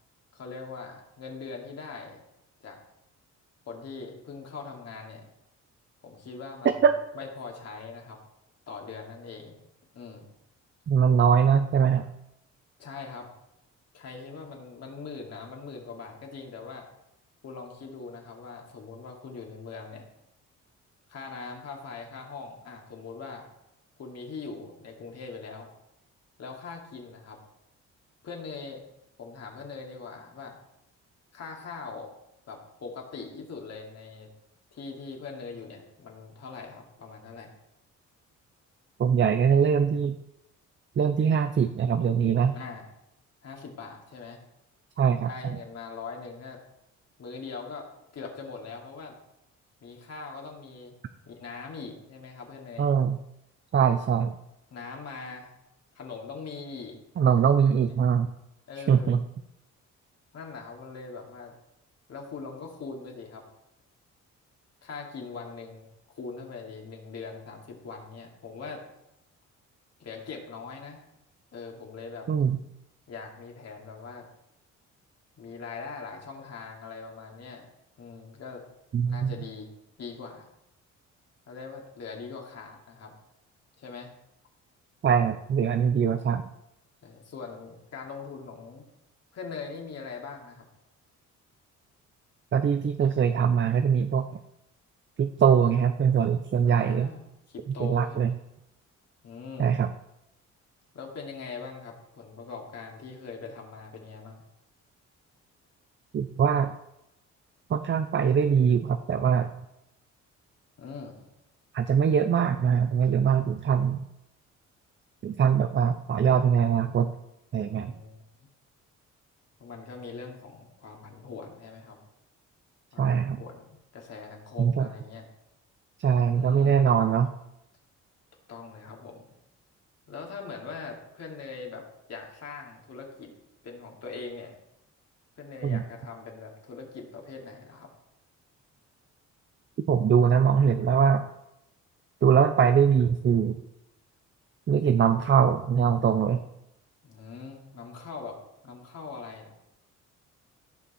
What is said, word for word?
เขาเรียกว่าเงินเดือนที่ได้จากคนที่เพิ่งเข้าทำงานเนี่ยผมคิดว่ามันไม่พอใช้นะครับต่อเดือนนั่นเองอืมมันน้อยนะใช่ไหมใช่ครับใครคิดว่ามันมันหมื่นนะมันหมื่นกว่าบาทก็จริงแต่ว่าคุณลองคิดดูนะครับว่าสมมุติว่าคุณอยู่ในเมืองเนี่ยค่าน้ำค่าไฟค่าห้องอ่ะสมมุติว่าคุณมีที่อยู่ในกรุงเทพไปแล้วแล้วค่ากินนะครับเพื่อนเนยผมถามเพื่อนเนยดีกว่าว่าค่าข้าวแบบปกติที่สุดเลยในที่ที่เพื่อนเนยอยู่เนี่ยมันเท่าไหร่ครับประมาณเท่าไหร่ผมใหญ่ก็เริ่มที่เริ่มที่ห้าสิบนะครับเดี๋ยวนี้นะอ่าห้าสิบบาทใช่ไหมใช่ครับได้เงินมาร้อยหนึ่งก็มื้อเดียวก็เกือบจะหมดแล้วเพราะว่ามีข้าวก็ต้องมีมีน้ำอีกใช่ไหมครับเพื่อนเนยใช่ใช่น้ำมาขนมต้องมีขนมต้องมีอีกมากเออนั่นหนาวมันเลยแบบว่าแล้วคูณลองก็คูณไปสิครับค่ากินวันหนึ่งคูณเข้าไปดิหนึ่งเดือนสามสิบวันเนี่ยผมว่าเหลือเก็บน้อยนะเออผมเลยแบบอยากมีแผนแบบว่ามีรายได้หลายช่องทางอะไรประมาณเนี้ยอืมก็น่าจะดีดีกว่าเขาเรียกว่าเหลือดีกว่าขาดนะครับใช่ไหมใช่เหลือนี่ดีกว่าขาดส่วนการลงทุนของเพื่อนเนยนี่มีอะไรบ้างนะครับก็ที่ที่เคยทำมาก็จะมีพวกคริปโตไงครับเป็นส่วนส่วนใหญ่เลยคริปโตหลักเลยใช่ครับแล้วเป็นยังไงบ้างครับผลประกอบการที่เคยไปทำมาเป็นยังไงบ้างคิดว่าค่อนข้างไปได้ดีอยู่ครับแต่ว่าอาจจะไม่เยอะมากนะไม่เยอะมากถึงขั้นถึงขั้นแบบว่าต่อยอดในอนาคตอะไรอย่างเงี้ยมันก็มีเรื่องของความผันผวนใช่ไหมครับใช่ผันผวนกระแสสังคมอะไรเงี้ยใช่ก็ไม่แน่นอนเนาะถูกต้องเลยครับผมแล้วถ้าเหมือนว่าเพื่อนเนยแบบอยากสร้างธุรกิจเป็นของตัวเองเนี่ยเพื่อนเนยอยากจะทำเป็นแบบธุรกิจประเภทไหนนะครับที่ผมดูนะมองเห็นแล้วว่าดูแล้วไปได้ดีคือธุรกิจนำเข้าแนวตรงเลยนำเข้าแบบนำเข้าอะไร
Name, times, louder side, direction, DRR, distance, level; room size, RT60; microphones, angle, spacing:
voice 1, 0.3-2.2 2.6-2.8 3.6-5.2 6.0-6.9 7.1-8.2 8.7-9.6 9.9-10.3 12.8-13.3 13.9-16.9 17.4-20.0 21.1-23.5 24.0-25.7 26.4-27.4 28.2-28.8 29.2-30.6 31.3-32.1 32.5-34.3 34.7-37.5 42.5-42.9 43.4-44.4 45.3-46.6 47.2-49.1 49.8-51.0 51.2-52.9 54.7-55.5 55.9-57.0 58.7-59.2 60.3-61.5 62.1-63.4 64.8-65.9 66.1-68.8 70.0-71.0 71.5-72.3 73.1-74.3 75.4-77.7 78.0-78.6 79.0-79.7 80.0-80.5 81.5-83.1 83.8-84.1 85.1-85.3 87.0-88.9 89.3-90.7 96.6-98.4 99.2-99.7 100.9-104.4 110.8-111.2 117.7-118.2 119.6-122.0 122.9-125.3 126.3-126.8 128.5-129.3 130.1-133.3 133.6-134.5 135.4-137.9 147.0-149.5, left 4 dB, 55° left, 0 dB, 2.7 m, -41 dB
voice 2, 10.9-12.1 39.0-40.2 41.0-42.5 45.0-45.3 52.8-53.2 53.7-54.4 57.2-58.3 58.9-59.2 72.3-72.6 78.9-79.3 85.0-86.4 92.5-94.3 95.2-97.1 97.8-98.3 99.6-99.9 106.1-106.7 107.7-109.5 111.7-114.0 115.2-117.1 117.5-117.9 123.0-123.4 124.6-124.9 126.0-127.3 135.6-135.8 139.9-141.2 142.2-143.6 144.7-146.4, right 7 dB, 40° right, 10 dB, 0.6 m, -22 dB
15.5 x 5.5 x 4.3 m, 0.85 s
cardioid pair, 90°, 30 cm